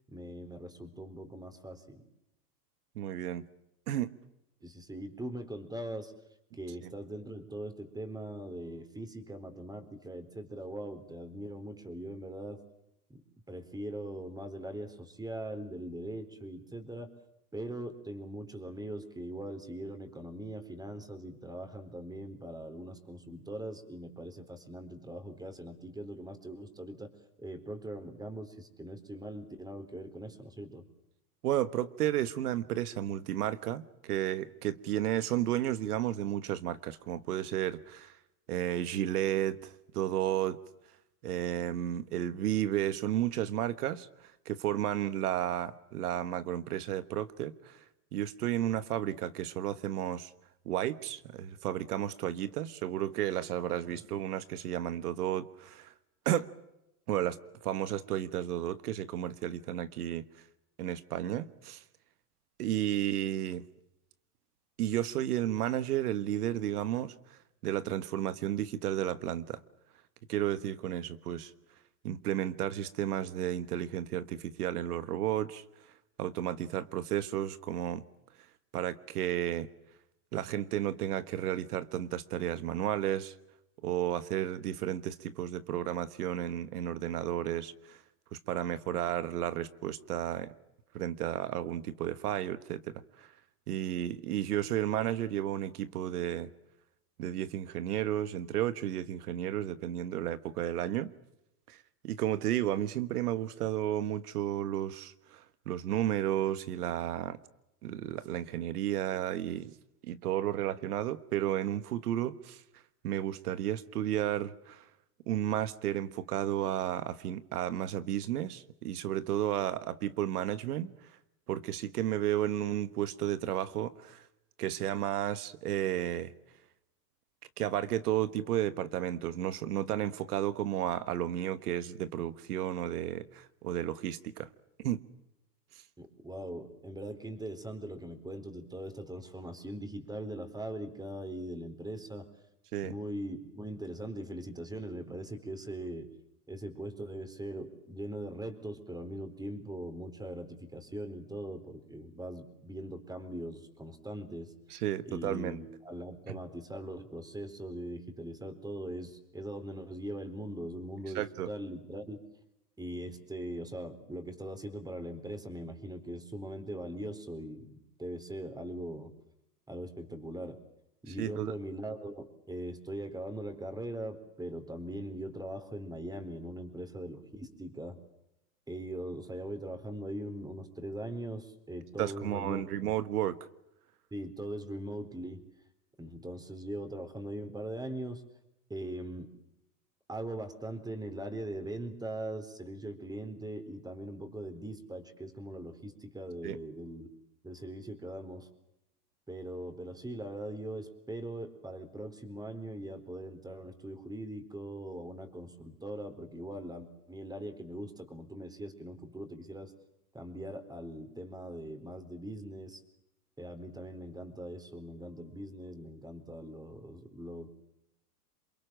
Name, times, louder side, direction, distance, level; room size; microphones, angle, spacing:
voice 1, 0.1-2.0 4.6-6.1 6.5-12.6 13.1-13.2 13.5-17.1 17.5-27.1 27.4-30.8 136.0-142.3 142.8-146.1 146.5-154.5 155.1-162.2 162.8-169.1 169.7-170.6 171.0-178.0 178.7-182.9 184.1-185.4 186.0-188.2 188.7-189.3 190.1-197.1 197.4-198.5 199.3-209.7 210.1-212.8 213.4-217.5, right 1 dB, 10° right, 4.0 m, -41 dB
voice 2, 2.9-3.5 3.9-4.2 31.4-38.2 38.5-40.6 41.2-47.8 48.1-50.3 50.6-55.9 56.2-56.5 57.1-60.3 60.8-61.8 62.6-63.7 64.8-69.6 70.3-71.5 72.0-75.6 76.2-78.0 78.7-79.7 80.3-83.3 83.8-88.0 88.3-90.5 90.9-93.3 93.7-96.5 97.2-101.1 101.7-107.4 107.8-109.8 110.0-112.6 113.0-114.8 115.3-120.9 121.5-124.3 124.6-126.3 127.6-134.5 134.8-135.0 135.7-135.8 142.7-142.9 154.7-155.6 156.3-156.4 161.1-161.5 171.1-171.5 182.0-183.4 196.4-196.6, right 12 dB, 75° right, 1.5 m, -32 dB
28.0 x 23.0 x 7.6 m
hypercardioid pair, 110°, 46 cm